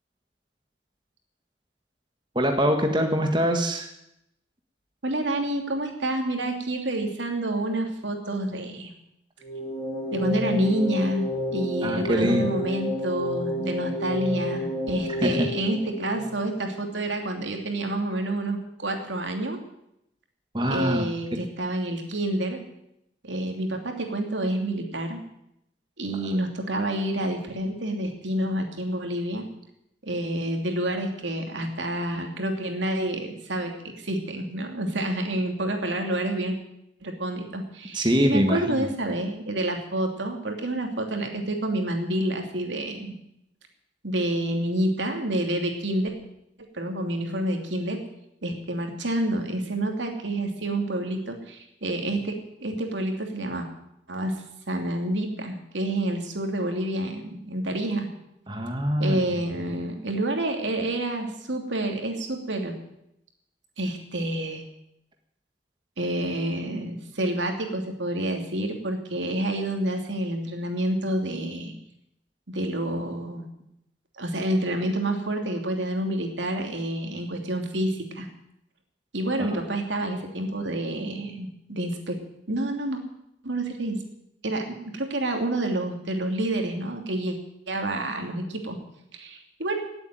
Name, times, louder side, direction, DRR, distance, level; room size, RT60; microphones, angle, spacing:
voice 1, 2.3-3.9 11.8-12.5 15.2-15.4 20.5-21.1 37.9-38.9 58.5-59.2 79.4-79.6, equal, 25° right, 4 dB, 1.5 m, -24 dB
voice 2, 5.0-8.9 10.1-19.6 20.7-22.6 23.2-25.2 26.0-29.5 30.0-36.6 37.0-43.1 44.0-46.1 46.7-48.0 48.4-53.7 54.1-54.4 54.7-58.1 59.0-62.7 63.8-64.6 66.0-71.7 72.5-73.5 74.2-78.3 79.1-82.2 82.5-83.0 83.4-84.0 84.4-87.3 87.7-88.8 89.1-89.8, right 1 dB, 80° right, 3 dB, 2.9 m, -28 dB
Sad Pads, 9.4-16.6, left 1 dB, 20° left, 6.6 m, -30 dB
18.0 x 8.3 x 9.2 m, 0.80 s
head